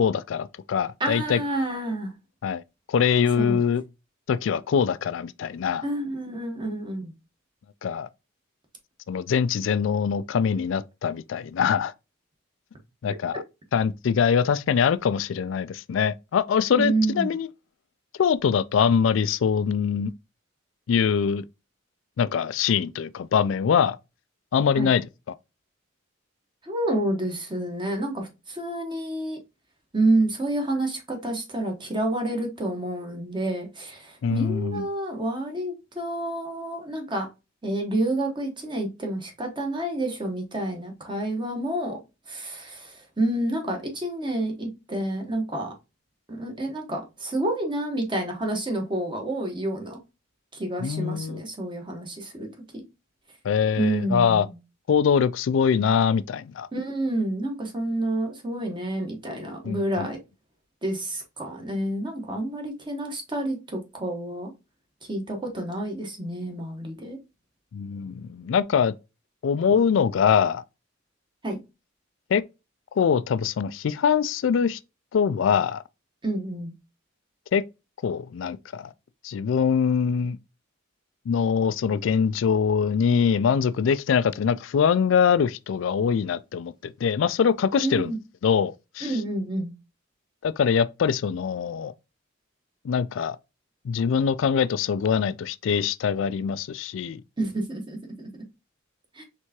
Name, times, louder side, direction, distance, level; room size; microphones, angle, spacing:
voice 1, 0.0-1.4 2.4-2.6 2.9-3.8 4.3-5.8 7.8-8.1 9.1-11.9 13.0-13.4 13.7-17.5 18.2-20.1 20.9-21.4 22.2-24.0 24.5-25.0 34.2-34.9 50.8-51.4 53.4-54.5 54.9-56.7 59.6-60.1 67.7-68.9 69.4-70.6 72.3-72.4 73.0-74.8 75.1-75.8 77.5-77.6 78.0-78.9 79.2-80.4 81.3-88.1 88.4-89.1 90.4-91.9 92.8-93.4 93.8-97.2, left 7 dB, 65° left, 0.3 m, -23 dB
voice 2, 1.0-2.1 3.4-3.6 5.8-7.1 16.7-17.3 24.7-24.9 26.6-29.4 29.9-37.3 37.6-42.0 42.3-45.7 46.3-50.0 50.5-52.8 53.8-54.5 56.7-60.2 60.8-64.5 65.1-67.2 71.4-71.6 76.2-76.7 87.8-88.2 89.0-89.7 97.4-98.3 99.1-99.2, right 1 dB, 25° right, 1.1 m, -29 dB
4.5 x 3.4 x 2.8 m
head